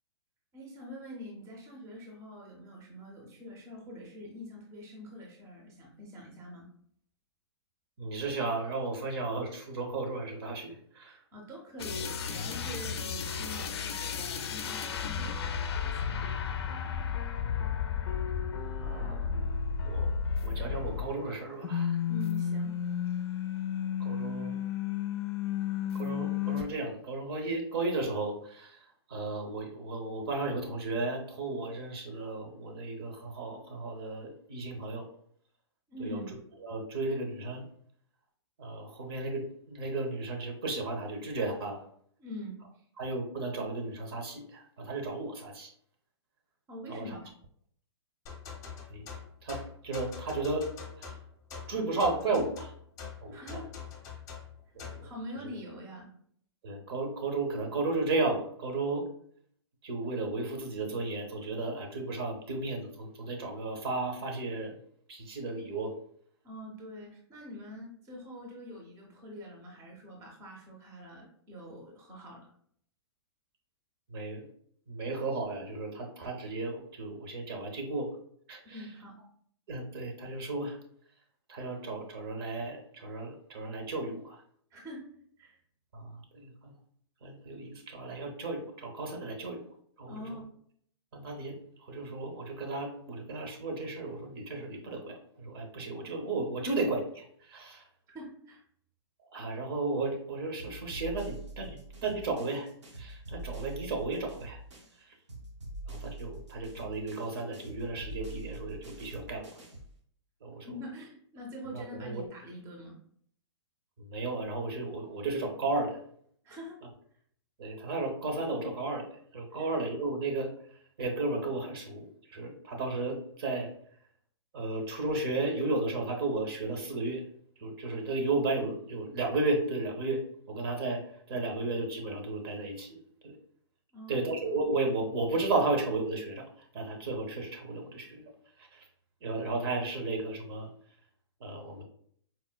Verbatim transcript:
哎，想问问你，你在上学的时候有没有什么有趣的事儿，或者是印象特别深刻的事儿，想分享一下吗？你是想让我分享初中、高中还是大学？啊，都可以，只要是你听到的你觉得印象比较深刻的都行。啊，我我讲讲我高中的事儿吧。嗯，行。高中，高中，高中是这样的，高中高一高一的时候，呃，我我我班上有个同学托我认识了我的一个很好很好的异性朋友，对，要追嗯要追那个女生，呃，后面那个那个女生其实不喜欢他，就拒绝他了，嗯。他又不能找那个女生撒气，然后他就找我撒气，哦，为什么？找我撒气，他就是他觉得追不上怪我，我好没有理由呀。对，高高中可能高中就这样，高中就为了维护自己的尊严，总觉得啊追不上丢面子，总总得找个发发泄脾气的理由。哦，对，那你们最后这个友谊就破裂了吗？还是说把话说开了，又和好了？没没和好呀，就是他他直接就我先讲完经过，嗯，好。嗯，对，他就说他要找找人来找人找人来教育我啊，对，很很很有意思，找人来要教育我，找高三的来教育我，然后我就说哦。那那你我就说我就跟他我就跟他说了这事儿，我说你这事儿你不能怪我，他说哎不行，我就我我就得怪你。啊，然后我我就说说行，那你那你那你找呗，那找呗，你找我也找呗。然后他就他就找了一堆高三的，就约了时间地点，说就就必须要干我。然后我说那那最后真的那我我把你打了一顿吗？没有啊，然后我去我我就去找高二的，啊，对，他说高三的我找高二的，他说高二的，因为我那个那个哥们儿跟我很熟，就是他当时在呃初中学游泳的时候，他跟我学了四个月，就就是那个游泳班有有两个月，对，两个月，我跟他在在两个月就基本上都是待在一起，对对，当哦。时我我也我我不知道他会成为我的学长，但他最后确实成为了我的学长，然后然后他还是那个什么，呃，我们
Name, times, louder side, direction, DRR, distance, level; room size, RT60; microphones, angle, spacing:
voice 1, 0.5-6.7 11.1-16.3 22.1-22.8 35.9-36.3 42.2-42.8 46.7-47.3 53.1-53.7 54.1-54.2 55.0-56.1 66.4-72.5 78.6-79.2 84.7-85.1 85.4-85.6 90.1-90.5 98.1-98.6 110.6-113.0 116.4-116.8 119.6-119.7 133.9-134.2, equal, 20° right, 0 dB, 0.6 m, -45 dB
voice 2, 8.0-11.2 18.8-19.3 19.8-20.1 20.4-22.0 24.0-24.6 25.9-28.8 29.1-35.1 36.0-36.2 36.6-37.6 38.6-41.8 43.0-45.7 46.9-47.0 48.9-49.0 49.4-50.6 50.9-51.1 51.7-52.7 53.2-53.6 54.7-55.1 56.6-59.1 59.8-64.8 65.1-65.9 74.1-74.4 74.9-78.1 78.5-78.6 79.7-80.8 81.5-84.4 85.9-86.1 86.3-86.7 87.2-89.7 90.0-90.1 91.1-91.6 91.9-97.2 97.5-97.8 99.3-102.7 103.0-104.6 105.9-109.5 110.4-110.7 111.7-112.2 114.0-116.0 117.6-120.5 121.0-123.7 124.5-127.2 127.6-130.2 130.5-131.0 131.3-133.4 134.1-136.4 136.7-138.2 138.7-138.8 139.2-140.7 141.4-141.8, right 2 dB, 55° right, 3 dB, 0.8 m, -34 dB
sound 1, 11.8-21.3 21.6-26.6, left 7 dB, 65° left, 0.4 m, -33 dB
sound 2, 48.3-55.1, left 6 dB, 25° left, 0.7 m, -44 dB
sound 3, 100.6-105.0 105.3-109.9, right 2 dB, 90° right, 0.9 m, -44 dB
4.2 x 2.1 x 2.2 m, 0.63 s
hypercardioid pair, 135°, 15 cm